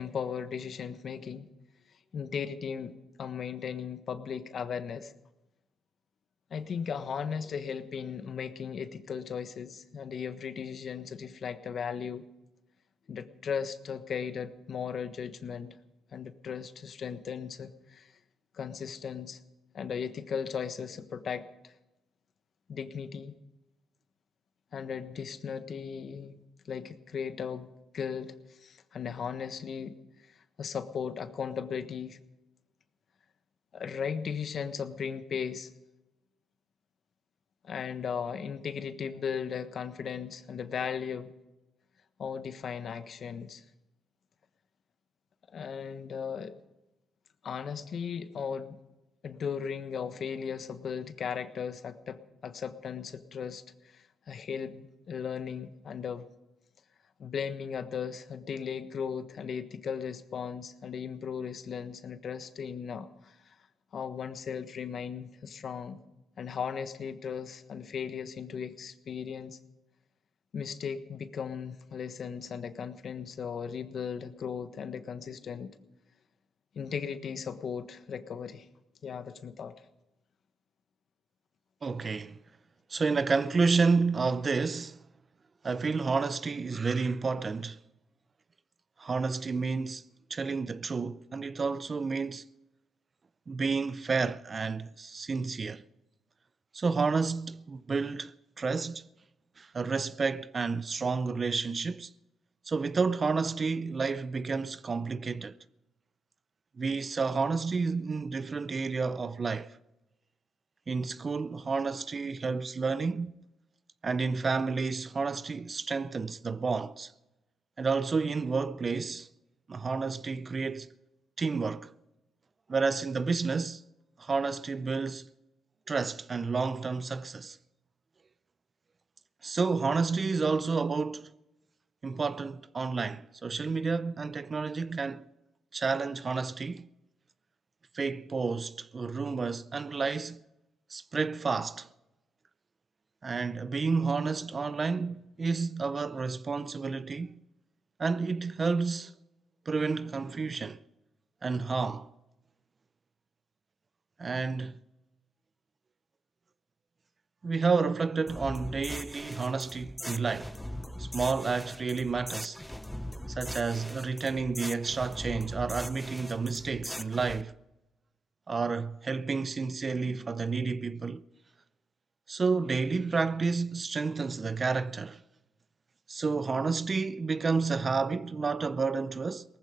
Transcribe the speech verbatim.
empower decision making, integrity, uh, maintaining public awareness. I think a honest help in making ethical choices and every decision should reflect the value and the trust uh, guided moral judgment and the trust strengthens uh, consistency and the ethical choices protect dignity and a dignity like create a guilt and honestly uh, support accountability. Right decisions uh, bring peace and uh, integrity build uh, confidence and the value or define actions and uh, honestly or during our failures of build characters accept, acceptance trust uh, help learning and uh, blaming others uh, delay growth and ethical response and improve resilience and trust in uh, uh, oneself remain strong and honestly trust and failures into experience mistake become lessons and a confidence or rebuild growth and a consistent integrity support recovery. Yeah, that's my thought. Okay. So, in the conclusion of this, I feel honesty is very important. Honesty means telling the truth, and it also means being fair and sincere. So, honest build trust, uh, respect, and strong relationships. So, without honesty, life becomes complicated. We saw honesty in different area of life. In school, honesty helps learning, and in families, honesty strengthens the bonds. And also in workplace, honesty creates teamwork. Whereas in the business, honesty builds trust and long-term success. So honesty is also about important online. Social media and technology can challenge honesty. Fake posts, rumors, and lies spread fast. And being honest online is our responsibility, and it helps prevent confusion and harm. And we have reflected on daily honesty in life. Small acts really matters, such as returning the extra change or admitting the mistakes in life or helping sincerely for the needy people. So daily practice strengthens the character. So honesty becomes a habit, not a burden to us.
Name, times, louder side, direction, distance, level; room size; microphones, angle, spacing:
voice 1, 0.0-1.5 2.1-5.1 6.5-12.2 13.1-15.7 16.1-18.1 18.5-19.4 19.7-21.7 22.7-23.3 24.7-26.4 26.6-27.7 27.9-30.0 30.6-32.2 33.7-35.7 37.6-41.3 42.2-43.6 45.5-46.5 47.4-48.8 49.2-53.6 53.9-56.3 57.2-63.5 63.9-66.0 66.4-69.6 70.5-75.7 76.7-78.7 79.0-79.7, left 7 dB, 55° left, 1.3 m, -37 dB
voice 2, 81.8-82.4 82.9-85.0 85.6-87.8 89.0-92.4 93.5-95.8 96.7-99.1 99.6-102.1 102.7-105.6 106.8-109.8 110.9-113.4 114.0-117.1 117.8-119.3 119.7-120.9 121.4-121.9 122.7-123.8 124.2-125.3 125.9-127.6 129.4-131.3 132.0-135.3 135.7-136.9 137.9-140.4 140.9-141.9 143.2-147.4 148.0-149.1 149.7-150.8 151.4-152.1 154.2-154.8 157.4-160.6 161.0-162.6 163.3-167.5 168.5-171.2 172.3-175.2 176.1-179.6, right 4 dB, 35° right, 0.6 m, -30 dB
sound 1, 158.3-167.4, left 1 dB, 5° left, 0.9 m, -40 dB
19.0 x 15.0 x 5.2 m
cardioid pair, 90°, 0 cm